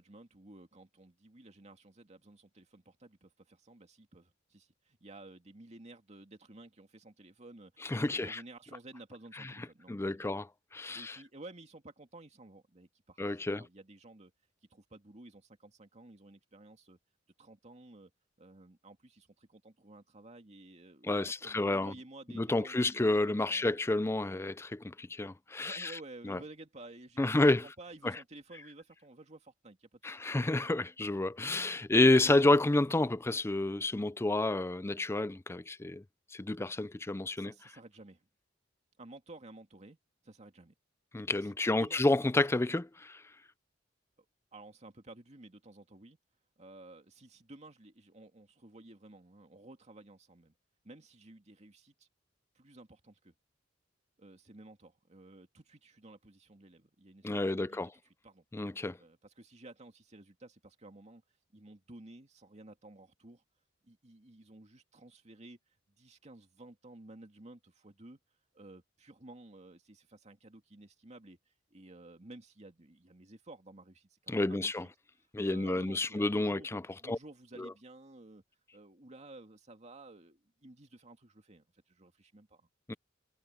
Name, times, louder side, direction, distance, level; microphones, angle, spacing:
voice 1, 0.0-10.4 10.9-14.3 14.7-17.0 17.4-18.1 18.4-23.8 25.6-30.2 37.3-38.3 39.0-40.0 40.2-40.7 41.4-42.0 44.5-46.2 46.6-50.5 50.8-52.1 52.5-53.3 54.2-57.8 58.2-58.4 59.0-61.2 61.5-63.4 63.8-65.6 66.0-68.2 68.5-71.4 71.7-74.7 75.4-78.4 78.7-82.7, right 2 dB, 35° right, 2.3 m, -53 dB
voice 2, 7.8-8.4 9.9-10.4 10.7-11.2 13.2-13.6 21.0-21.9 22.3-25.9 26.3-26.4 27.2-27.6 28.0-28.1 30.0-36.0 36.3-37.5 41.1-43.2 57.2-57.9 58.5-59.0 74.3-74.9 75.3-76.8 77.1-77.2 77.6-77.7 82.9-83.0, left 2 dB, 15° left, 0.4 m, -29 dB
head